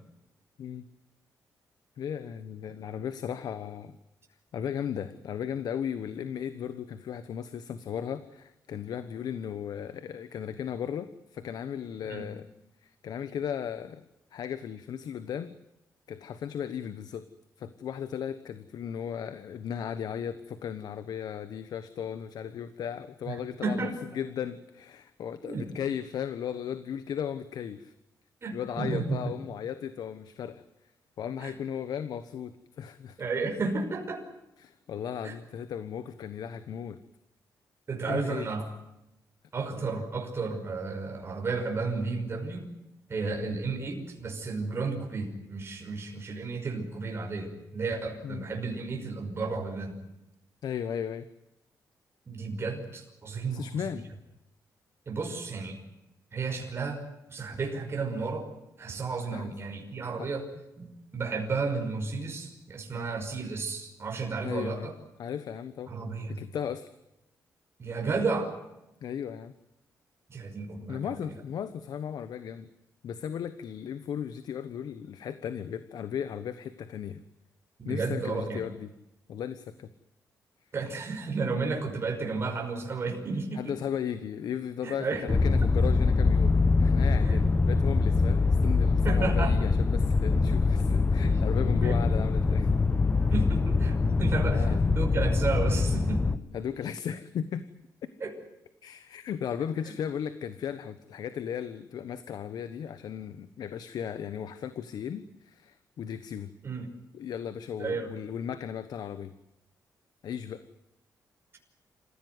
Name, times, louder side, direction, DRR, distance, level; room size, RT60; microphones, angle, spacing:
voice 1, 2.0-4.0 4.5-12.4 12.8-14.1 14.3-15.5 16.1-17.3 17.6-23.9 24.1-27.9 28.5-30.6 31.2-33.2 34.6-37.0 38.1-38.5 39.8-39.9 43.4-43.6 48.2-48.5 50.6-51.2 53.5-54.1 59.3-59.5 60.1-60.3 64.4-64.9 65.2-65.9 66.4-66.9 69.0-69.5 70.9-72.7 73.0-77.2 77.8-78.9 79.3-79.9 83.5-92.7 94.3-95.0 96.5-97.7 98.0-98.1 98.8-106.5 107.1-109.3 110.2-110.6, left 8 dB, 75° left, 12 dB, 1.3 m, -36 dB
voice 2, 23.6-24.0 25.4-25.7 28.4-29.4 31.4-31.6 33.2-34.2 35.2-35.3 37.9-38.7 39.5-42.7 43.1-50.0 52.3-53.9 55.1-55.8 56.3-58.5 58.8-60.5 60.8-64.9 65.9-66.5 67.8-68.6 70.3-71.2 77.8-78.7 80.7-83.8 84.8-85.5 87.2-87.5 89.0-89.6 91.2-91.4 91.8-92.0 93.3-96.4 98.2-98.4 99.8-99.9 106.6-107.0 107.8-108.1, right 4 dB, 40° right, 2 dB, 5.6 m, -33 dB
sound 1, 85.3-96.4, left 3 dB, 25° left, 1.1 m, -24 dB
27.5 x 16.0 x 9.6 m, 0.90 s
cardioid pair, 120°, 7 cm